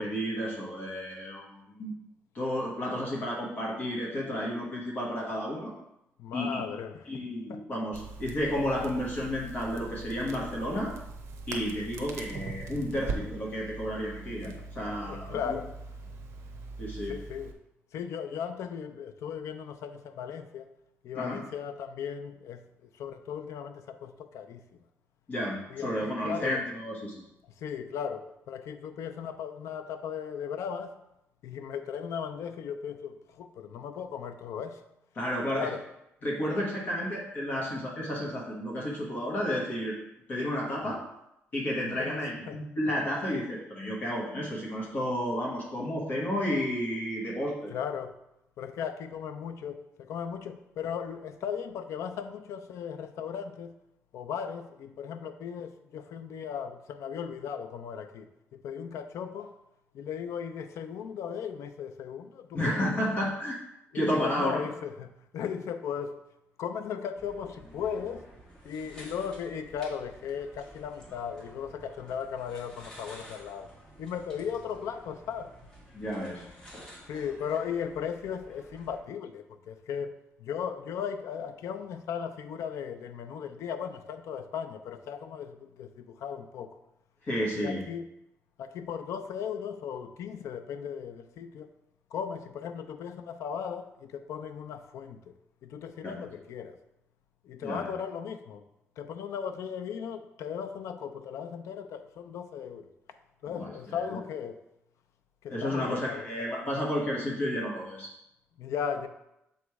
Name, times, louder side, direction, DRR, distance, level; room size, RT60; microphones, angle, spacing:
voice 1, 0.0-1.9 2.3-5.7 6.3-6.6 7.1-10.9 11.5-15.6 16.8-17.2 21.1-21.4 25.3-27.2 35.1-35.7 36.2-39.9 40.3-41.0 41.5-47.8 62.5-63.6 63.9-64.6 75.9-76.4 87.2-87.8 96.0-96.2 97.6-97.9 103.5-103.7 105.5-108.1, equal, 35° left, -3 dB, 1.2 m, -32 dB
voice 2, 6.2-7.2 7.5-7.6 15.0-15.8 17.1-17.6 17.9-20.7 21.0-24.6 25.7-26.6 27.6-31.0 31.4-34.8 35.5-35.8 41.8-42.2 42.5-42.6 47.7-48.2 48.6-53.7 54.1-59.5 59.9-63.1 63.9-66.2 66.6-68.3 68.6-73.7 74.0-75.6 76.2-76.6 77.1-86.8 87.5-88.1 88.6-91.7 92.1-95.4 95.6-96.8 97.4-98.7 99.0-102.9 103.4-104.6 105.4-106.3 108.6-109.1, left 7 dB, 85° left, 8 dB, 0.5 m, -37 dB
Crackle, 7.9-17.5, right 4 dB, 70° right, 0.7 m, -41 dB
sound 1, 67.2-79.0, equal, 15° left, 1.6 m, -51 dB
7.0 x 3.1 x 4.7 m, 0.85 s
cardioid pair, 175°, 5 cm